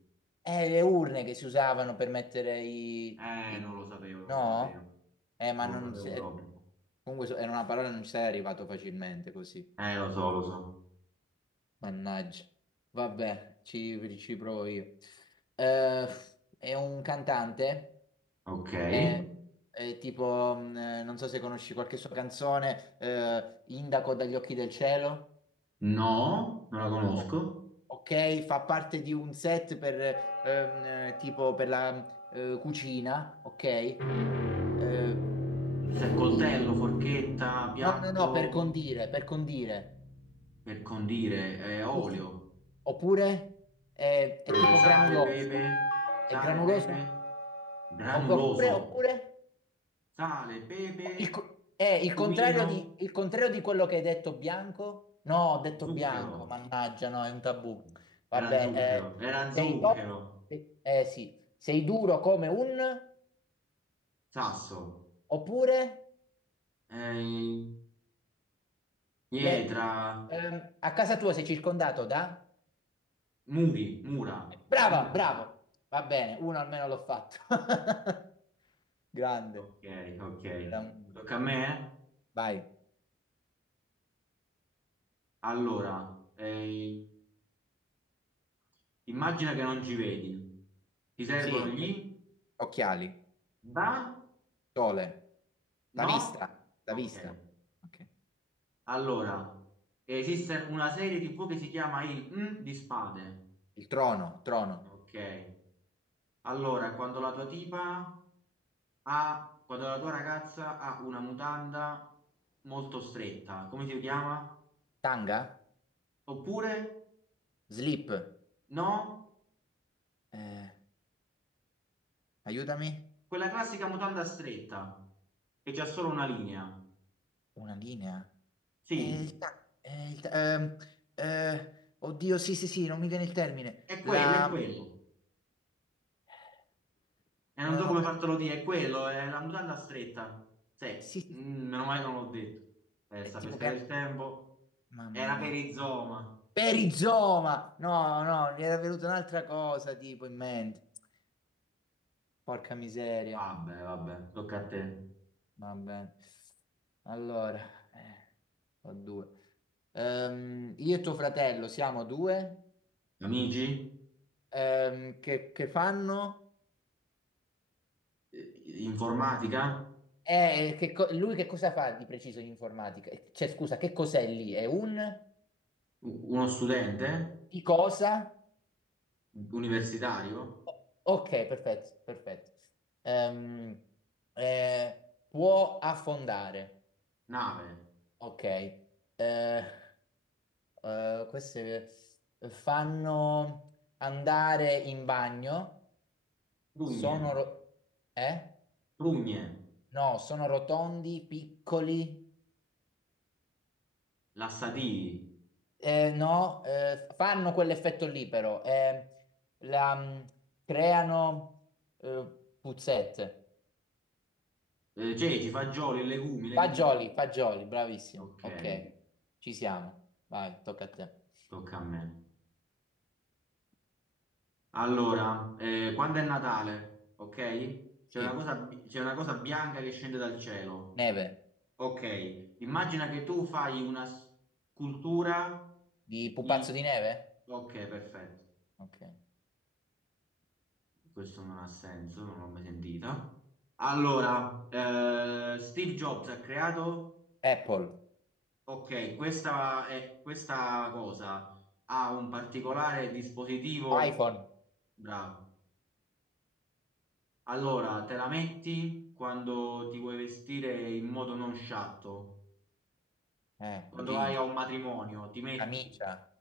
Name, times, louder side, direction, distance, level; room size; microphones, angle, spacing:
voice 1, 0.4-3.2 3.5-3.6 4.3-4.8 5.4-6.3 7.1-9.7 11.8-12.4 12.9-15.2 15.6-16.3 16.6-17.9 18.9-19.2 19.7-25.2 27.9-32.1 32.3-34.0 34.8-35.2 37.8-39.9 41.9-42.1 42.9-43.5 44.0-45.3 46.3-47.0 48.1-49.3 51.2-51.5 51.8-57.8 58.3-59.0 59.6-59.9 60.5-61.3 61.6-63.0 65.3-66.0 69.4-69.6 70.3-72.4 74.7-75.5 75.9-78.2 79.1-79.7 80.7-81.2 82.4-82.7 91.5-91.7 92.6-93.1 94.8-95.2 96.0-96.2 96.9-97.3 103.8-104.8 115.0-115.5 117.7-118.3 120.3-120.7 122.5-123.0 127.6-128.2 129.0-129.5 129.8-130.9 131.2-131.7 132.0-133.8 134.0-134.5 136.3-136.5 137.7-137.9 141.1-141.2 143.2-143.8 144.9-145.5 146.6-150.8 152.5-153.4 155.6-156.1 157.1-158.2 158.8-159.3 159.9-162.6 164.5-166.4 170.3-175.2 177.5-178.3 180.7-180.8 181.1-182.4 183.0-183.8 184.4-185.0 185.3-186.7 188.2-188.7 189.2-189.9 190.8-191.9 192.4-193.6 194.0-195.7 197.0-197.6 198.2-198.5 199.9-202.2 205.8-209.0 209.6-210.3 210.7-211.5 212.0-212.3 212.6-213.3 216.6-218.9 219.4-219.9 220.3-221.1 228.2-228.3 231.0-231.3 236.1-237.3 238.8-239.1 247.4-248.0 253.9-254.4 263.6-264.3 265.6-266.2, left 3 dB, 25° left, 0.4 m, -32 dB
voice 2, 3.2-4.8 5.6-6.5 9.8-10.6 18.5-19.2 25.8-27.5 35.8-38.6 40.7-42.4 44.5-45.7 46.3-47.1 47.9-48.8 50.2-51.3 52.2-52.8 55.8-56.4 58.3-60.2 64.3-64.9 66.9-67.7 69.3-70.2 73.5-74.5 74.9-75.0 79.8-80.7 81.1-81.8 85.4-86.1 86.4-87.0 89.1-90.4 91.2-92.0 93.6-94.1 95.9-96.3 96.9-97.4 98.9-99.5 100.1-103.3 105.1-105.5 106.4-108.1 109.1-109.4 109.7-112.0 112.6-114.4 116.3-116.9 118.7-119.1 123.3-124.9 125.7-126.7 128.9-129.2 133.9-134.8 137.6-140.3 140.8-141.0 141.3-142.5 143.1-144.3 145.1-146.3 153.3-155.0 163.2-163.8 168.3-169.8 176.0-177.2 179.3-180.5 187.3-187.8 196.8-197.2 199.0-199.5 204.4-205.2 215.0-216.8 218.2-218.8 221.5-222.1 224.7-226.8 227.2-227.8 228.1-230.8 231.8-232.3 232.6-234.2 234.8-235.6 236.2-236.7 237.5-238.3 241.2-243.2 243.8-247.0 248.7-251.4 251.9-254.1 255.0-255.4 257.5-262.3 263.9-265.6, right 1 dB, 10° right, 2.5 m, -34 dB
sound 1, 30.1-32.8 33.8-40.6 44.5-48.7, left 1 dB, 60° left, 3.5 m, -31 dB
19.5 x 7.5 x 3.2 m
head